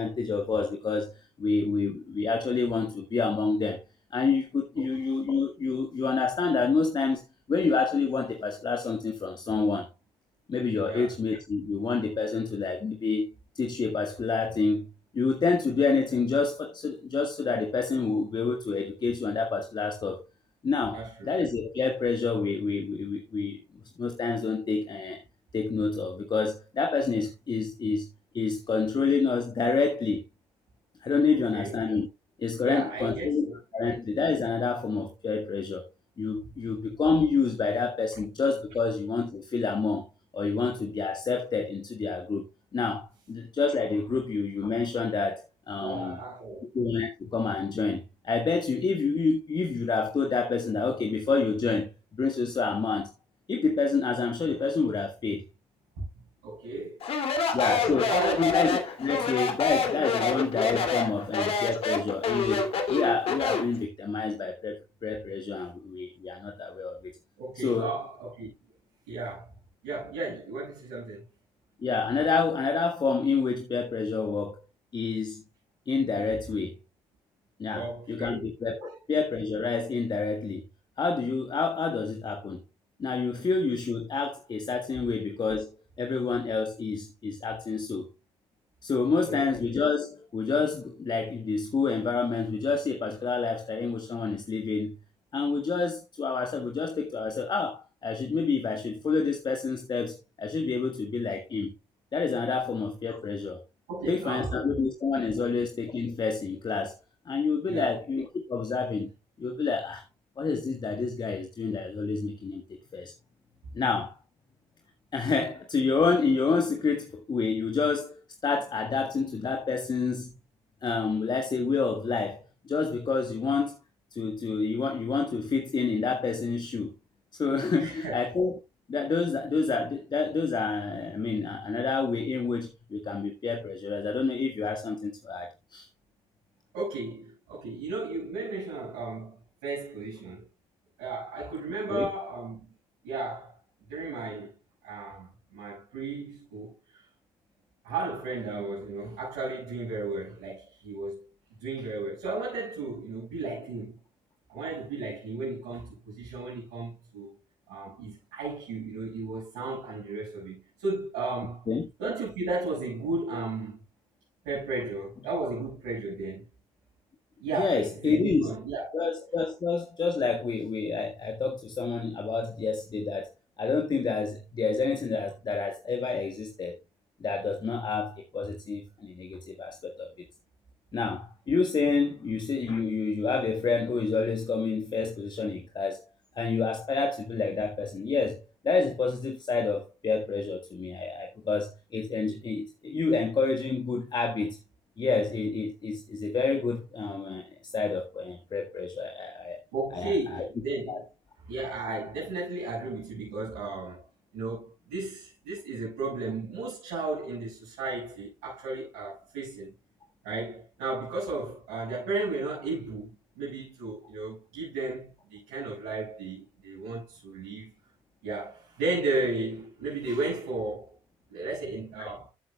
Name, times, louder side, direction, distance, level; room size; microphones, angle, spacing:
voice 1, 0.0-3.8 4.1-9.9 10.5-14.9 15.1-20.2 20.6-23.6 24.0-25.2 25.5-28.1 28.3-30.2 31.0-32.1 32.4-33.5 33.7-35.9 36.2-40.1 40.3-42.5 42.7-46.2 46.7-53.1 53.5-55.4 57.5-58.1 58.4-67.1 67.5-67.9 71.8-74.6 74.9-75.4 75.9-76.8 77.6-80.6 81.0-82.6 83.0-88.1 88.8-94.9 95.3-101.7 102.1-103.6 104.1-107.0 107.2-109.1 109.4-110.0 110.4-112.6 112.9-113.1 113.7-114.2 115.1-120.3 120.8-123.8 124.1-126.9 127.4-128.5 128.9-135.9 141.9-142.1 161.7-161.9 167.6-168.5 168.9-173.3 173.6-176.8 177.2-180.1 180.9-186.0 186.3-194.6 195.0-199.6 199.9-200.4 200.9-201.0, left 4 dB, 40° left, 1.5 m, -28 dB
voice 2, 20.9-21.3 31.5-31.7 32.6-33.9 45.8-46.6 56.0-56.1 56.4-57.0 57.2-58.6 67.4-68.5 69.1-69.4 69.8-71.2 77.7-78.5 78.8-79.0 89.0-89.5 103.9-104.8 105.4-105.5 107.6-108.0 127.8-128.2 136.7-140.5 141.0-142.8 143.0-143.6 143.9-144.6 144.8-147.0 147.8-151.2 151.6-154.0 154.5-157.4 157.7-161.7 162.0-163.8 164.4-166.5 167.4-169.0 199.7-201.0 201.5-204.0 204.3-209.7 210.2-217.7 218.2-220.9 221.3-222.3, right 3 dB, 85° right, 6.0 m, -34 dB
Speech, 57.0-63.7, left 5 dB, 55° left, 2.5 m, -27 dB
14.0 x 7.7 x 2.3 m
supercardioid pair, 60°, 12 cm